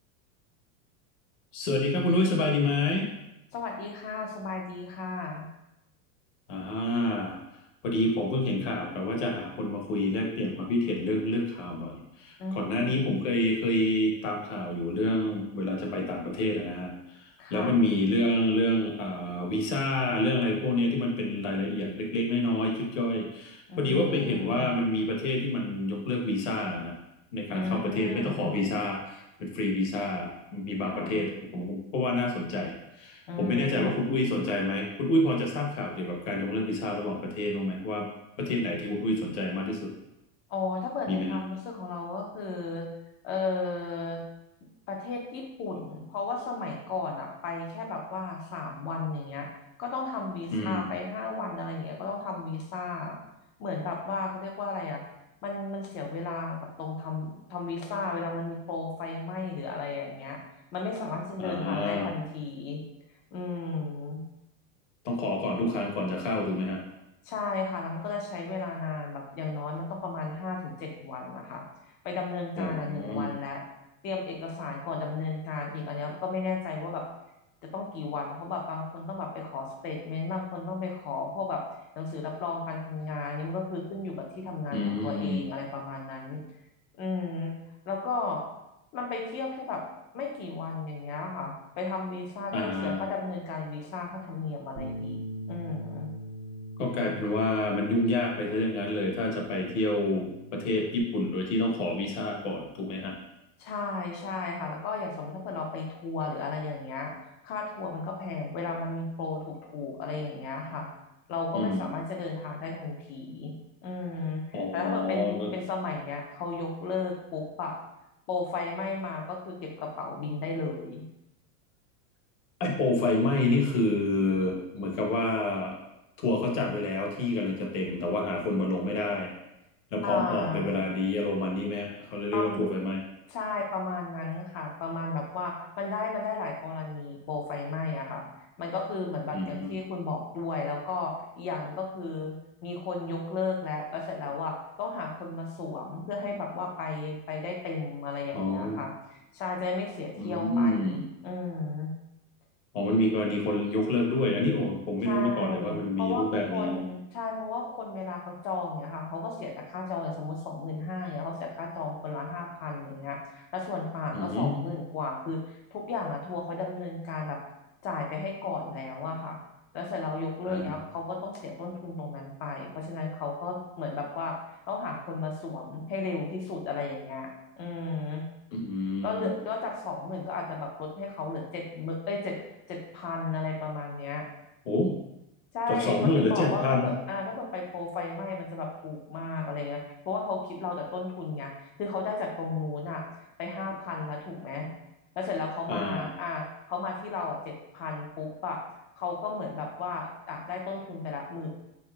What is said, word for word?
สวัสดีครับคุณนุ้ยสบายดีไหมสวัสดีค่ะสบายดีค่ะอ่าพอดีผมเพิ่งเห็นข่าวแบบว่าจะหาคนมาคุยแลกเปลี่ยนความคิดเห็นเรื่องเรื่องข่าวหน่อยอืก่อนหน้านี้ผมมเคยเคยตามข่าวอยู่เรื่องเวลาจะไปต่างประเทศอะนะฮะแล้วค่ะมันมีเรื่องเรื่องอ่าวีซ่าเรื่องอะไรพวกเนี้ยที่มันเป็นรายละเอียดเล็กๆน้อยๆยิบย่อยอืพอดีว่าไปเห็นว่ามมันมีประเทศที่มันยกเลิกวีซ่านะในกาอืรเข้าประเทศไม่ต้องขอวีซ่ามเป็นฟรีวีซ่ามีบางประเทศค่ะผมผมก็ว่าน่าสนใจ อืผมไม่แน่ใจว่าคุณอุ้ยมสนใจไหมคุณอุ้ยพอจะทราบข่าวเกี่ยวกับการยกเลิกวีซ่าระหว่างประเทศบ้างไหมว่าประเทศไหนที่คุณอุ้ยสนใจมากที่สุดอ๋อถ้าเปิดในมีไหมฮะความรู้สึกของเราก็คือเออประเทศญี่ปุ่นเพราะว่าสมัยก่อนอะไปแค่แบบว่าสามวันอย่างเงี้ยก็ต้องทำวีอืมซ่าไปห้าวันอะไรอย่างเงี้ยก็ต้องทำวีซ่าเหมือนแบบว่าเขาเรียกว่าอะไรอะมันมันเสียเวลากับตรงทำทำวีซ่าเวลามันมีโปรไฟไหม้หรืออะไรอย่างเงี้ยมันไม่สามารถที่จะอ่เดินทางได้ทัานทีอืม ต้องขอก่อนทุกครั้งก่อนจะเข้าถูกไหมฮะใช่ค่ะแล้วมันก็จะใช้เวลานานแบบอย่างน้อยมันต้องประมาณห้าถึงเจ็ดวันนะคะไปดำเนินกาโอ้รอ่ะหนึ่งวันแล้วเตรียมเอกสารก่อนดำเนินการอีกอันเนี้ยก็ไม่แน่ใจว่าแบบจะต้องกี่วันเพราะแบบบางคนต้องแบบไปขอสเตทเมนต์บางคนต้องไปขอพวกแบบหนังสือรับรองการทำงานนี่มันก็คือขึ้นอยู่กับที่ทำงานอืของตัวเองอะไรมประมาณนั้นอืมแล้วก็มันไปเที่ยวแค่แบบไม่กี่วันอย่างเงี้ยค่ะไปทำวีซ่าอ่ต้องเสียค่าาดำเนินการวีซ่าค่าธรรมเนียมอะไรอีกอืม ก็กลายเป็นว่ามันยุ่งยากไปซะอย่างนั้นเลยถ้าจะไปเที่ยวประเทศญี่ปุ่นโดยที่ต้องขอวีซ่าก่อนถูกไหมฮะใช่ใช่ค่ะแล้วก็อย่างสมมติถ้าเกิดเราไปทัวร์หรืออะไรอย่างเงี้ยค่าทัวร์มันก็แพงเวลามันมีโปรถูกๆอะไรอย่างเงี้ยค่ะเราก็ไม่อืมสามารถจะเดินทางได้ทันทีอืมอ๋อแต่ถ้าเกิดเป็นเป็นสมัยเนี้ยเขายกเลิกปุ๊บอะโปรไฟไหม้มาก็คือเก็บกระเป๋าบินได้เลยไอโปรไฟไหม้นี่คือเหมือนกับว่าทัวร์เขาจัดไปแล้วที่กำลังจะเต็มแต่ว่าหาคนมาลงไม่ได้ แล้วพอ่ร้อมออกเป็นเวา ลานี้อารมณ์มันนี้ไหมเขาเลยเรียกว่าทัวร์ไฟไหม้ใช่ประมาณนั้นค่ะประมาณแบบว่ามันได้มันได้หลายกรณีโปรไฟไหม้อะค่ะมันก็คือเหมือนแบบอือย่างที่คุณมบอกด้วยแล้วก็อีกอย่างก็คือมีคนยกเลิกแล้วแล้วเสร็จแล้วอะต้องหาคนมาสวมเพื่อให้แบบว่าไปไปได้เต็มอะไรอย่าอ๋องเงี้ยค่ะใช่จะได้ไม่เสียอืเที่ยวไปมอืม อ๋อมันมีกรณีคนยกเลิกด้วยอันนี้ผมผมไม่ใช่รู้มาก่อนเลยว่ามันมีเพราะว่ารูปแบบนี้คนใช่เพราะว่าคนเวลาเขาจองเนี่ยค่ะเขาก็เสียแต่ค่าจองอย่างสมมติสองหมื่นห้าเนี่ยเขาเสียค่าจองคนละห้าพันอย่างเงี้ยแล้วส่วนต่างก็สออืมงหมื่นกว่าคือทุกอย่างอะทัวร์เขาดำเนินการแบบจ่ายไปให้ก่อนแล้วอะค่ะแล้วเสร็จเรายกเลิกแล้วอ่าเขาก็ต้องเสียต้นทุนตรงนั้นไปเพราะฉะนั้นเขาก็เหมือนแบบว่าต้องหาคนมาสวมให้เร็วที่สุดอะไรอย่างเงี้ยอืม อืก็เหลือก็มจากสองหมื่นก็อาจจะแบบลดให้เขาเหลือเจ็ดหมื่นเอ้ยเจ็ดเจ็ดพันอะไรประมาณเนี้ยโอ้ใช่จากสองหเขามื่นหรือถึงบอกว่าเจ็ดพันถ้าเกิดอ่าถ้าเกิดไปโปรไฟล์ไหม้มันจะแบบถูกมากอะไรเงี้ยเพราะว่าเขาคิดเราแต่ต้นทุนไงคือเขาได้จากตรงนู้นอ่ะไปห้าพันแล้วถูกไหมแล้วเสร็จแล้วเขาอ่มาอ่าาเขามาที่เราอ่ะเจ็ดพันปุ๊บอ่ะเขาก็เหมือนแบบว่าอ่ะได้ต้นทุนไปละหมื่น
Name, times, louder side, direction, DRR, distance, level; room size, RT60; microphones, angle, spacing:
voice 1, 1.5-3.1 6.5-7.4 7.8-26.9 27.3-38.1 38.4-39.9 41.1-41.4 50.5-50.9 61.4-62.1 65.0-66.8 72.6-73.3 84.7-85.4 92.5-93.0 96.8-103.2 111.5-111.9 114.5-115.5 122.6-125.8 126.2-129.3 129.9-133.0 139.3-139.7 148.3-148.8 150.2-151.0 152.7-156.8 164.1-164.6 170.5-170.7 178.5-179.3 184.7-184.9 185.7-186.9 195.7-196.1, left 2 dB, 60° left, 1 dB, 1.1 m, -28 dB
voice 2, 3.5-5.5 12.4-13.2 17.4-17.8 23.7-24.8 27.5-28.6 30.9-31.2 33.3-34.0 40.5-42.9 43.2-44.2 44.9-49.5 49.8-53.2 53.6-55.0 55.4-60.4 60.7-62.8 63.3-64.2 67.3-73.6 74.0-77.1 77.6-81.6 82.0-86.4 86.9-87.6 87.9-88.4 88.9-89.8 90.1-95.2 95.5-96.1 103.6-107.1 107.4-110.9 111.3-113.6 113.8-117.8 118.3-121.0 130.0-130.9 132.3-132.6 133.3-138.2 138.6-152.0 155.0-167.4 167.8-169.4 169.7-174.4 174.7-177.3 177.6-178.3 179.0-182.4 182.7-184.3 185.5-193.1 193.4-194.7 195.2-198.6 199.0-201.5, left 4 dB, 25° left, 3 dB, 0.5 m, -34 dB
Bass guitar, 94.8-101.0, equal, 40° right, 0.8 m, -42 dB
5.6 x 4.1 x 2.3 m, 0.88 s
supercardioid pair, 160°, 42 cm